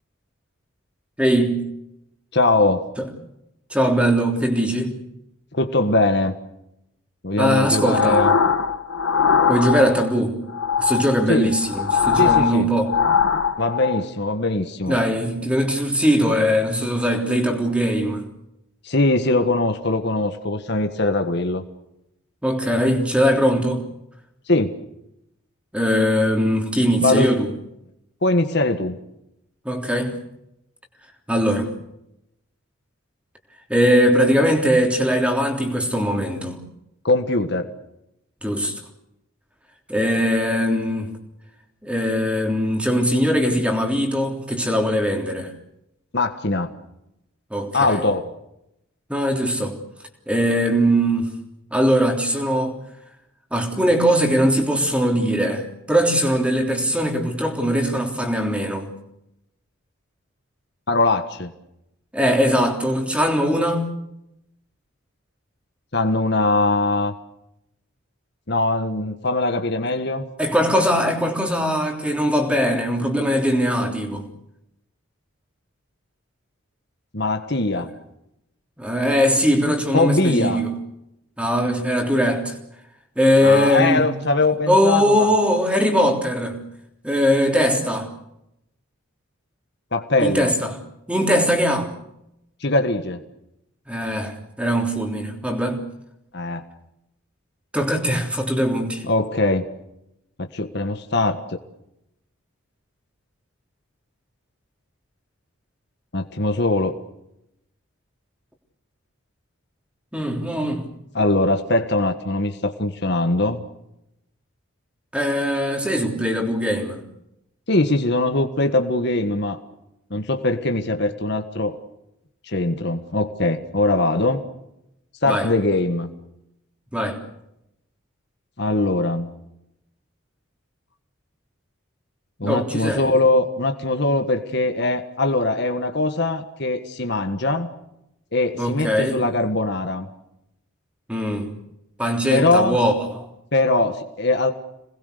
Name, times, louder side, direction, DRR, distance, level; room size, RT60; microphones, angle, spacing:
voice 1, 1.2-1.7 3.0-3.1 3.7-5.0 7.4-8.3 9.5-10.4 10.8-12.9 14.9-18.2 22.4-23.8 25.7-27.5 29.6-30.1 31.3-31.7 33.7-36.6 38.4-38.7 39.9-41.1 41.8-45.5 47.5-48.0 49.1-49.8 50.3-51.3 51.7-52.8 53.5-58.9 62.1-63.9 70.4-74.3 78.8-80.8 81.4-82.5 83.1-84.1 84.6-86.6 87.0-88.1 90.2-90.8 91.1-91.9 93.9-95.8 97.7-99.0 110.1-110.9 115.1-117.0 125.3-125.5 126.9-127.2 132.4-133.1 138.6-139.2 141.1-141.5 142.0-143.3, equal, 5° right, 2 dB, 3.4 m, -20 dB
voice 2, 2.3-2.8 5.5-6.3 7.2-8.3 11.3-11.5 12.1-12.7 13.6-15.0 18.8-21.6 24.5-24.8 27.0-27.3 28.2-29.0 37.0-37.7 46.1-46.7 47.7-48.3 60.9-61.5 65.9-67.1 68.5-70.2 77.1-77.9 79.9-80.6 83.4-85.3 89.9-90.5 92.6-93.2 96.3-96.6 99.0-99.7 100.4-101.6 106.1-106.9 111.1-113.6 117.7-119.6 120.1-121.8 122.5-124.4 125.2-126.1 128.6-129.3 132.4-137.7 138.3-140.1 142.3-142.8 143.5-144.5, left 2 dB, 55° left, 6 dB, 1.6 m, -21 dB
sound 1, 7.6-10.2 10.5-14.0, left 6 dB, 70° left, 1.2 m, -21 dB
27.5 x 20.5 x 6.7 m, 0.84 s
head